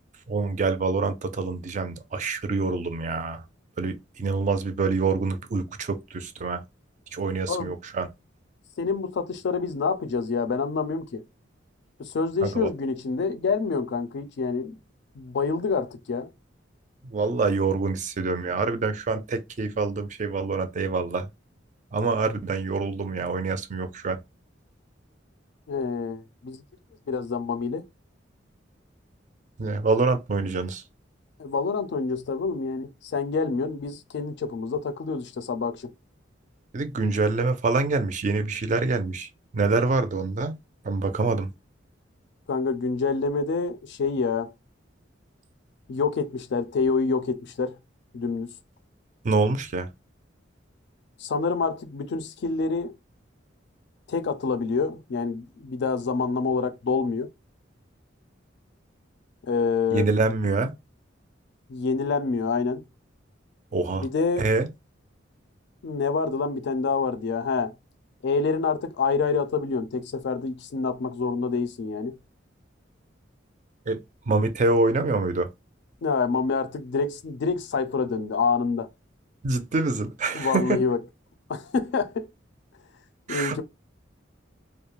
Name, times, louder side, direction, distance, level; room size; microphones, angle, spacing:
voice 1, 0.3-3.4 3.8-6.6 7.1-8.1 12.5-12.7 17.1-21.3 21.9-24.2 29.6-30.8 36.7-40.5 40.8-41.5 49.2-49.9 59.9-60.7 63.7-64.1 64.4-64.7 73.9-74.0 74.3-75.5 79.4-80.8 83.3-83.6, right 3 dB, 40° right, 0.4 m, -26 dB
voice 2, 8.8-11.2 12.0-14.8 15.2-16.3 25.7-26.6 27.1-27.8 31.4-35.9 42.5-44.5 45.9-47.8 48.1-48.5 51.2-52.9 54.1-57.3 59.4-60.1 61.7-62.8 63.9-64.5 65.8-67.7 68.2-72.2 76.0-78.9 80.3-81.0 81.5-82.3 83.3-83.6, left 4 dB, 65° left, 0.4 m, -27 dB
2.3 x 2.1 x 2.9 m
head